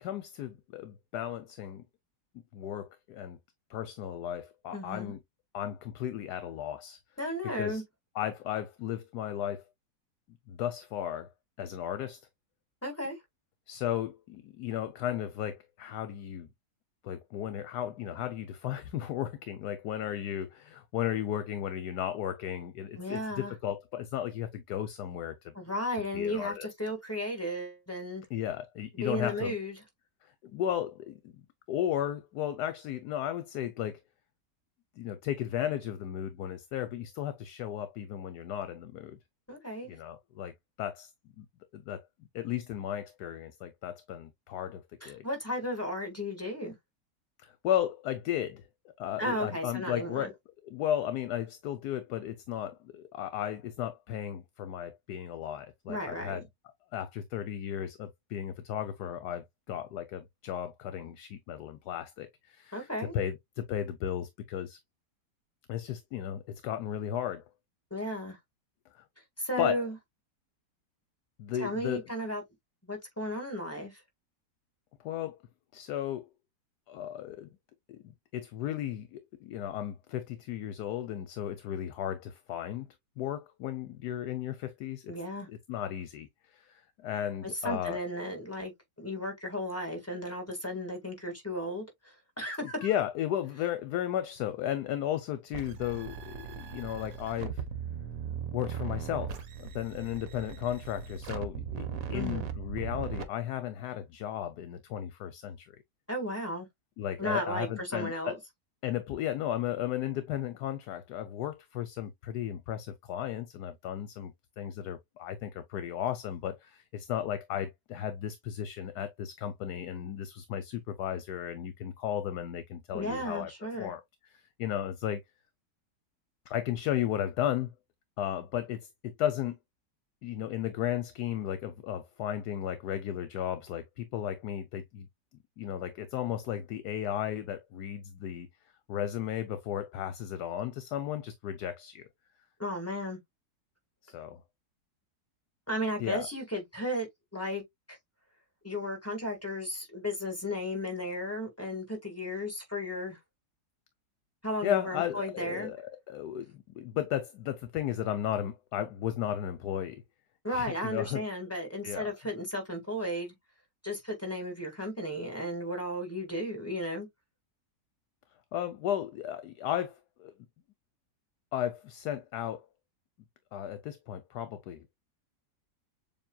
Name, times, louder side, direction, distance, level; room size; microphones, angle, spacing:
voice 1, 0.0-1.8 2.5-3.4 3.7-5.2 5.5-7.0 7.4-7.8 8.1-9.6 10.5-11.3 11.6-12.2 13.7-16.5 17.0-25.5 26.1-26.7 28.3-29.6 30.2-31.4 31.7-34.0 35.0-39.2 39.9-40.5 40.8-41.1 41.4-41.5 41.7-42.0 42.3-45.3 47.4-50.4 50.6-56.5 56.9-64.8 65.7-67.4 69.6-69.8 71.4-72.1 75.0-75.4 75.7-76.3 76.9-77.5 77.9-78.0 78.3-82.9 83.2-85.1 85.5-88.0 92.8-97.6 98.5-105.7 107.0-108.4 108.8-123.5 123.8-125.2 126.5-127.7 128.2-129.6 130.2-135.1 135.6-138.5 138.9-142.1 144.0-144.4 146.0-146.3 154.6-160.0 160.5-161.2 161.8-162.1 168.5-170.3 171.5-172.7 173.5-174.9, left 11 dB, 75° left, 1.2 m, -35 dB
voice 2, 4.7-5.1 7.2-7.8 12.8-13.2 23.0-23.5 25.5-28.2 29.0-29.7 39.5-40.0 45.0-46.7 49.2-50.3 55.9-56.4 62.7-63.1 67.9-68.4 69.4-69.9 71.6-72.4 72.8-73.9 85.1-85.5 87.6-91.8 92.4-92.9 102.1-102.5 106.1-106.7 107.2-108.3 122.9-123.9 142.6-143.2 145.7-147.1 147.3-147.6 148.6-153.2 154.4-155.7 160.4-163.3 163.8-167.1, left 1 dB, 10° left, 1.6 m, -34 dB
sound 1, 95.5-103.2, right 8 dB, 60° right, 1.0 m, -38 dB
7.1 x 2.8 x 2.2 m
omnidirectional pair, 1.8 m